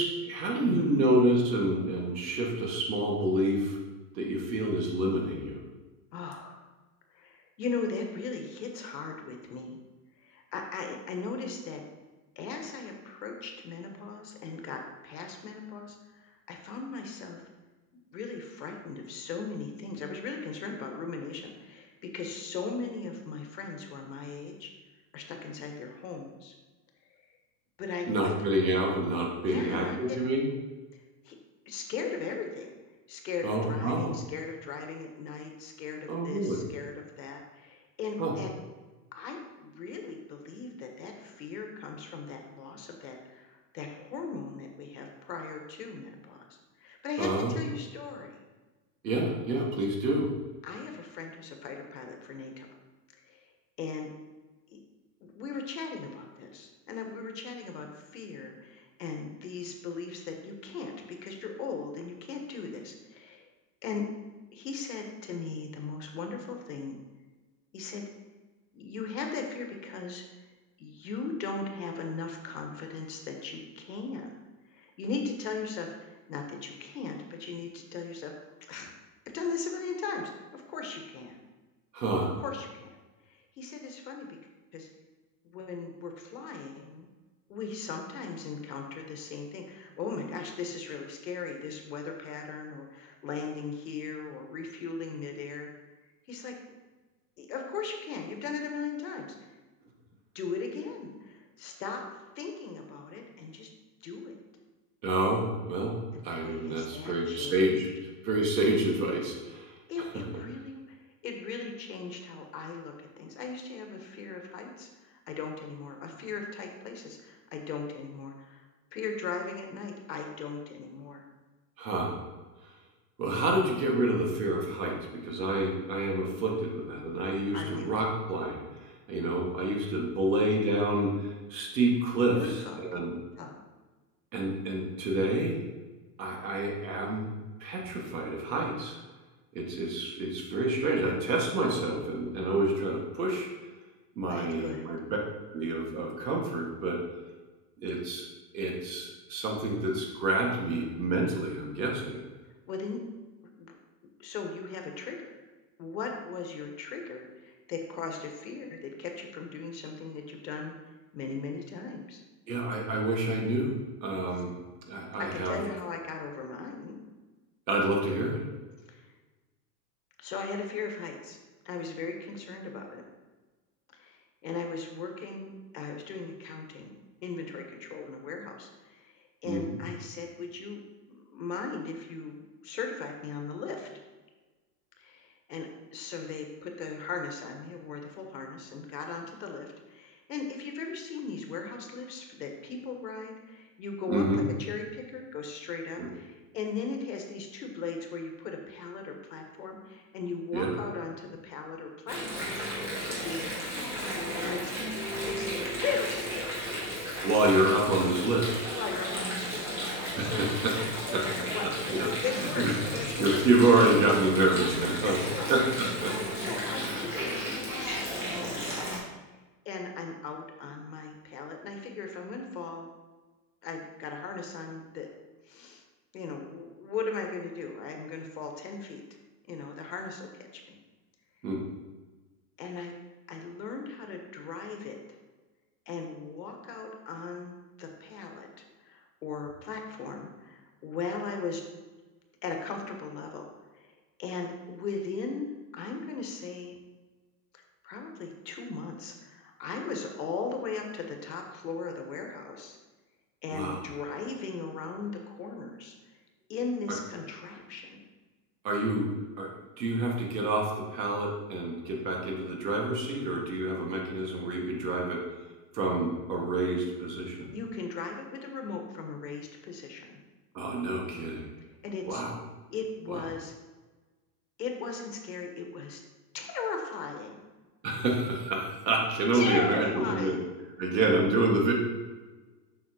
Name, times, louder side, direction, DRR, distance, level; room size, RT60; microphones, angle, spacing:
voice 1, 0.0-3.8 4.1-5.6 28.1-30.5 33.4-34.1 36.1-36.6 38.2-38.3 47.2-47.6 49.0-50.3 81.9-82.4 105.0-105.9 106.2-107.9 108.2-109.7 121.8-122.1 123.2-125.0 125.2-133.1 134.3-135.6 136.2-137.3 137.6-139.0 139.5-143.5 144.2-145.0 145.5-147.0 147.8-148.3 148.5-152.2 162.5-163.7 164.0-164.5 164.9-165.6 167.7-168.4 179.4-179.8 194.1-194.4 196.0-196.1 200.5-200.7 207.2-208.5 210.2-210.8 211.1-211.4 211.9-215.2 215.5-216.4 216.8-217.0 231.4-231.6 253.5-253.8 258.6-259.1 259.4-259.5 259.8-265.2 265.7-267.5 270.5-271.5 272.1-272.3 273.1-273.2 277.8-280.4 280.8-281.7, right 1 dB, 85° right, -1 dB, 2.0 m, -28 dB
voice 2, 0.6-1.0 6.1-6.6 7.1-9.8 10.2-11.8 12.4-17.5 17.9-24.7 25.1-26.5 27.8-28.3 29.4-30.2 31.2-31.3 31.7-32.7 33.1-38.5 39.1-48.4 50.6-52.7 53.1-53.5 53.8-54.1 54.7-54.8 55.2-63.5 63.8-64.1 64.5-67.0 67.7-68.0 68.7-70.5 70.8-74.3 74.7-78.3 78.7-78.9 79.3-81.4 82.4-82.9 83.3-84.3 84.7-84.9 85.4-87.1 87.5-95.7 96.3-96.5 97.4-99.5 100.3-102.0 102.3-103.7 104.0-104.4 106.1-107.6 107.9-108.0 109.9-111.0 111.2-118.6 118.9-121.2 127.5-127.9 132.3-133.0 133.4-133.6 144.2-144.9 152.7-153.0 153.6-153.8 154.2-155.4 155.8-160.7 161.1-162.2 165.2-167.0 168.9-169.1 170.2-171.4 171.6-173.0 173.9-176.9 177.2-180.8 181.1-183.9 185.0-204.7 205.3-206.7 208.7-209.6 210.1-210.5 211.4-214.0 214.8-215.7 216.3-218.7 219.6-222.9 223.6-225.1 225.4-225.8 226.1-229.0 229.5-230.8 232.6-232.9 233.3-235.0 235.9-238.5 238.8-241.6 242.4-243.4 243.7-243.9 244.2-245.5 245.7-246.8 247.5-252.8 253.4-256.2 256.5-258.0 267.5-270.2 271.8-272.2 272.7-273.5 274.6-276.0 276.3-277.3 279.3-280.4, left 5 dB, 75° left, 3 dB, 1.4 m, -38 dB
Water, 202.1-219.0, equal, 5° right, 0.6 m, -34 dB
7.1 x 5.8 x 3.0 m, 1.2 s
supercardioid pair, 160°, 50 cm